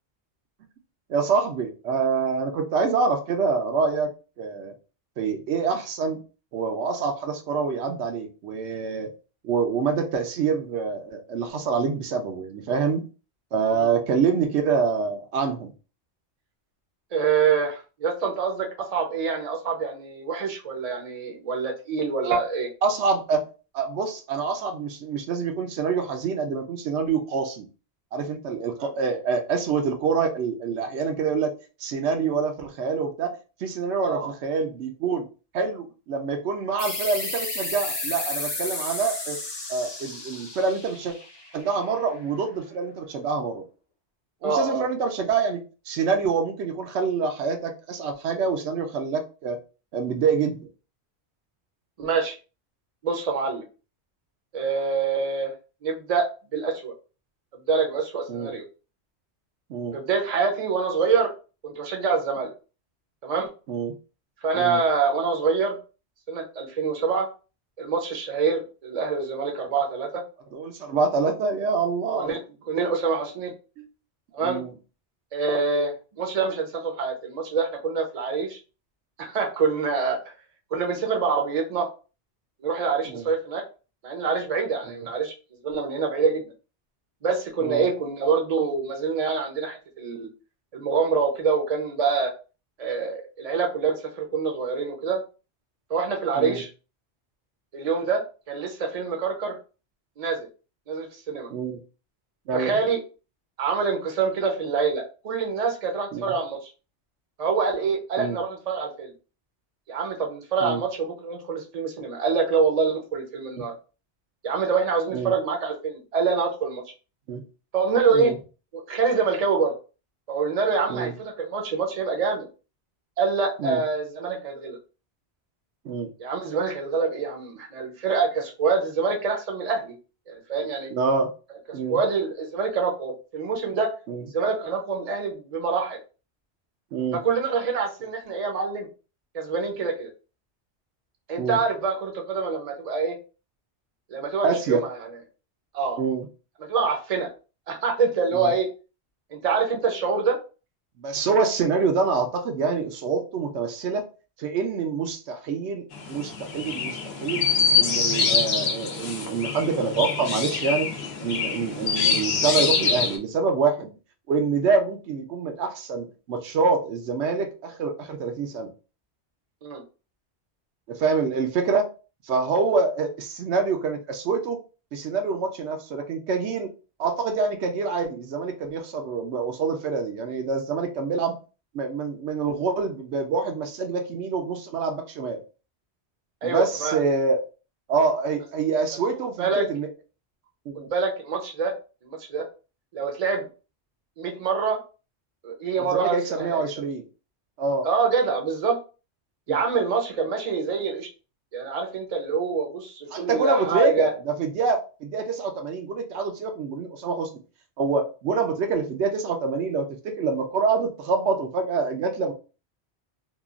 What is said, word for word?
يا صاحبي، آه انا كنت عايز اعرف كده رايك آه في ايه احسن و- واصعب حدث كروي عدى عليك و... و... ومدى التاثير آه، اللي حصل عليك بسببه، يعني فاهم؟ فكلمني كده عنهم. آه، يا اسطى انت قصدك اصعب ايه؟ يعني اصعب يعني وحش ولا يعني ولا تقيل ولا ايه؟ اصعب آه، آه، بص، انا اصعب مش مش لازم يكون سيناريو حزين قد ما يكون سيناريو قاسي. عارف انت ال- الق- آه، آه، قسوه الكوره ال- اللي احيانا كده يقول لك سيناريو ولا في الخيال وبتاع، في سيناريو ولا في اه. الخيال بيكون حلو لما يكون مع الفرقه اللي انت بتشجعها. لا، انا بتكلم على آه، آه، ال- الفرقه اللي انت بتشجعها مره وضد الفرقه اللي انت بتشجعها مره. اه. ومش لازم الفرقه اه. اللي انت بتشجعها، يعني سيناريو هو ممكن يكون خلى حياتك اسعد حاجه، وسيناريو خلاك آه، آه، متضايق جدا. ماشي. بص يا معلم، آه نبدا بالاسوأ. ابدا لك باسوأ مم. سيناريو. في مم. بدايه حياتي وانا صغير كنت بشجع الزمالك. تمام. مم. فانا مم. وانا صغير سنه ألفين وسبعة، الماتش الشهير الاهلي والزمالك اربعة ثلاثة، ما تقولش اربعة ثلاثة يا الله. جونين اسامه حسني. تمام. مم. آه، الماتش ده مش هنساه طول حياتي. الماتش ده احنا كنا في العريش. كنا كنا بنسافر بعربيتنا، نروح العريش مم. نصيف هناك، مع ان العريش بعيده، يعني من مم. العريش بالنسبه لنا من هنا بعيده جدا. بس كنا مم. ايه، كنا برضو ما زلنا يعني عندنا حته ال- المغامره وكده. وكان بقى آه، العيله كلها بتسافر، كنا صغيرين وكده. فاحنا في مم. العريش اليوم ده كان لسه فيلم كركر نازل نازل في السينما. مم. ايوه. فخالي عمل انقسام كده في العيله، كل الناس كانت رايحه تتفرج مم. على الماتش. فهو قال ايه، قال احنا مم. نروح نتفرج على الفيلم. يا عم طب نتفرج على مم. الماتش وبكره ندخل الفيلم سينما. قال لك لا والله لا ندخل الفيلم النهارده. يا عم طب احنا عاوزين نتفرج مم. معاك على الفيلم. قال لي انا هدخل الماتش. مم. فقلنا له ايه، خالد زملكاوي برضه. فقلنا له يا عم مم. هيفوتك الماتش، الماتش هيبقى جامد. قال لا، مم. آه الزمالك هيتغلب. مم. يا عم الزمالك هيتغلب ايه يا عم، احنا الفرقه كسكواد الزمالك كان احسن من الاهلي، يعني فاهم يعني. اه. كسكواد مم. الزمالك كان اقوى في الموسم ده. مم. الزمالك كان اقوى من الاهلي بمراحل. مم. فكلنا داخلين على السن ان احنا ايه يا معلم، كسبانين كده كده. انت مم. عارف بقى كره القدم لما تبقى ايه، لما تبقى مش في اسيا. يومها يعني. اه. مم. لما تبقى معفنه. انت اللي هو مم. ايه، انت عارف انت الشعور ده. بس هو السيناريو ده انا اعتقد يعني صعوبته متمثله في ان مستحيل مستحيل مستحيل ان ال- آه، ان إن حد كان يتوقع، معلش يعني، ان ان ان البتاع ده يروح الاهلي لسبب واحد، وان ده ممكن يكون من احسن ماتشات الزمالك اخر اخر ثلاثين سنه. مم. فاهم الفكره؟ فهو السيناريو كانت قسوته في سيناريو الماتش نفسه، لكن كجيل اعتقد يعني كجيل عادي الزمالك كان يخسر قصاد الفرقه دي. يعني ده الزمالك كان بيلعب م- من من الغول ب- بواحد مساك باك يمين وبنص ملعب باك شمال. ايوه بس تمام. اه آه، هي بس هي بس قسوته خد في فكره بالك، ان خد بالك الماتش ده الماتش ده لو اتلعب مية مره، هي مره الزمالك واحده بس هيكسب الاهلي هيكسب. مية وعشرين. اه. اه جدع بالظبط. يا عم الماتش كان ماشي زي القشطه، يعني عارف انت اللي هو بص حتى جون كل ابو تريكه حاجه. ده في الدقيقه في الدقيقه تسعة وثمانين، جون التعادل، سيبك من جولين اسامه حسني. هو جون ابو تريكه اللي في الدقيقه تسعة وثمانين، لو تفتكر لما الكره قعدت تخبط وفجاه جت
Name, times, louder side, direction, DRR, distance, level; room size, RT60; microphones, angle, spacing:
voice 1, 1.1-4.1 4.4-4.7 5.2-6.2 6.5-9.1 9.4-13.0 13.5-15.7 22.2-22.4 22.8-23.5 23.7-27.7 28.1-31.5 31.8-33.3 33.6-35.3 35.5-39.4 39.7-41.1 41.5-43.7 44.4-49.6 49.9-50.6 58.3-58.5 59.7-60.0 63.7-63.9 64.5-64.8 70.5-72.3 73.8-73.9 74.4-74.7 83.1-83.3 84.9-85.0 87.6-87.9 96.4-96.6 101.5-101.8 102.5-102.8 106.1-106.3 108.2-108.4 110.6-110.8 115.1-115.3 117.3-117.4 118.1-118.4 120.9-121.1 123.6-123.8 125.8-126.1 130.9-131.3 131.7-132.0 134.1-134.3 136.9-137.2 141.4-141.6 144.4-144.8 146.0-146.3 148.3-148.5 151.0-154.1 154.4-157.4 157.8-160.9 161.2-163.9 164.3-168.7 170.9-171.9 172.2-174.6 174.9-176.7 177.0-181.4 181.7-185.4 186.4-187.4 187.9-189.9 190.7-190.9 195.8-197.0 197.6-197.9 199.5-199.6 203.1-207.3 207.8-212.3, right 5 dB, 80° right, 5 dB, 0.9 m, -26 dB
voice 2, 17.1-22.7 28.8-28.9 34.0-34.3 44.4-44.8 52.0-52.4 53.0-53.6 54.5-55.5 55.8-56.9 57.5-58.6 59.9-61.3 61.6-62.5 63.2-63.5 64.4-65.8 66.3-67.3 67.8-70.2 71.2-71.3 72.1-72.4 72.7-73.5 74.3-74.6 75.3-78.6 79.2-80.2 80.7-81.9 82.6-83.6 84.0-85.3 85.6-86.5 87.2-90.3 90.7-92.3 92.8-95.2 95.9-96.7 97.7-98.2 98.5-99.6 100.2-100.5 100.9-101.5 102.5-103.0 103.6-106.7 107.4-109.1 109.9-113.8 114.4-116.8 117.7-118.3 118.7-119.7 120.3-122.5 123.2-124.8 126.2-130.0 130.3-130.9 131.7-133.9 134.3-136.0 137.2-138.9 139.3-140.1 141.3-143.2 144.1-145.0 145.7-146.0 146.7-147.3 147.7-148.7 149.3-150.4 169.6-169.8 186.4-187.0 189.4-189.7 190.9-191.7 192.0-192.4 192.9-193.5 194.2-194.8 195.4-196.6 197.8-198.8 199.5-201.1 201.5-204.1, right 5 dB, 40° right, 2 dB, 0.6 m, -25 dB
sound 1, 36.8-42.1, left 2 dB, 30° left, 0.5 m, -32 dB
Chirp tweet, 155.9-163.2, left 5 dB, 70° left, 0.8 m, -25 dB
2.9 x 2.3 x 2.4 m, 0.33 s
omnidirectional pair, 1.2 m